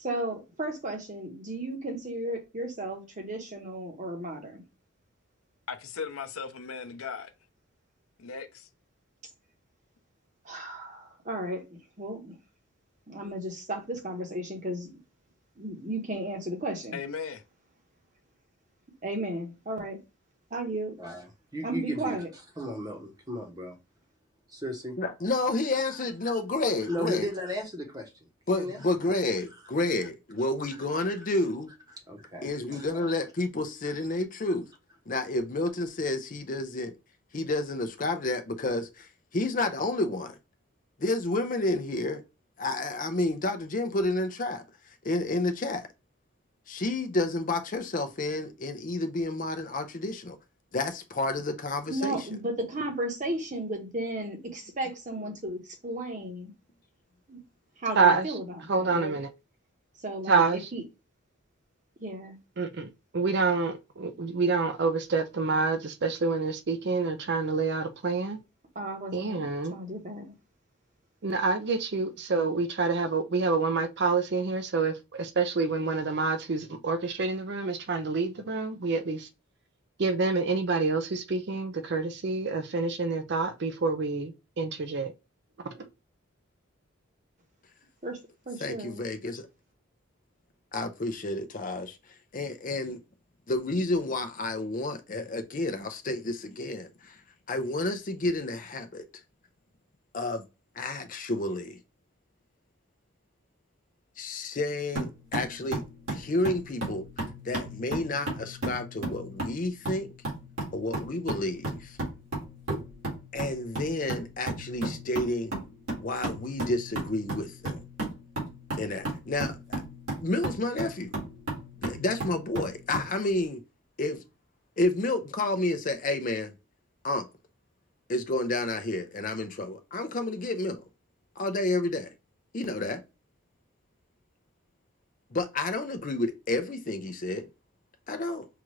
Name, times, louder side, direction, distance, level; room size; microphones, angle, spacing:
voice 1, 0.0-4.6 10.4-12.4 13.1-14.9 15.6-17.0 19.0-20.0 20.5-20.9 21.6-22.3 51.9-56.5 57.3-57.4 57.8-59.2 60.0-60.4 60.7-60.8 62.0-62.4 68.7-70.4 88.0-88.2 88.5-89.0, right 1 dB, 35° right, 1.0 m, -34 dB
voice 2, 5.7-7.3 8.2-8.7 16.9-17.4, left 6 dB, 90° left, 0.7 m, -37 dB
voice 3, 21.5-22.2 22.6-23.8 24.5-25.0 26.9-28.1 28.5-28.8 30.7-30.8 32.1-32.5 32.7-33.1, left 1 dB, 20° right, 0.9 m, -35 dB
voice 4, 25.0-27.3 28.5-31.7 32.4-34.7 35.1-36.9 37.3-40.4 41.0-42.2 42.6-44.6 45.0-45.9 46.7-50.4 50.7-52.2 88.6-89.5 90.7-92.0 92.3-93.0 93.5-97.2 97.5-99.0 100.1-100.4 100.8-101.8 104.2-105.8 106.1-107.1 107.4-110.1 110.7-112.0 113.3-115.5 116.0-117.8 118.8-119.8 120.2-121.1 121.8-123.6 124.0-124.2 124.8-126.5 127.0-127.2 128.1-130.8 131.4-132.1 132.5-133.0 135.3-137.5 138.1-138.5, left 2 dB, 40° left, 0.5 m, -30 dB
voice 5, 58.0-58.3 58.7-59.3 60.3-60.7 62.6-68.4 69.1-69.7 71.2-79.3 80.0-85.1 85.7-85.9, right 4 dB, 55° right, 0.5 m, -27 dB
sound 1, 105.0-123.1, right 2 dB, 90° right, 2.3 m, -35 dB
5.7 x 2.5 x 3.1 m
head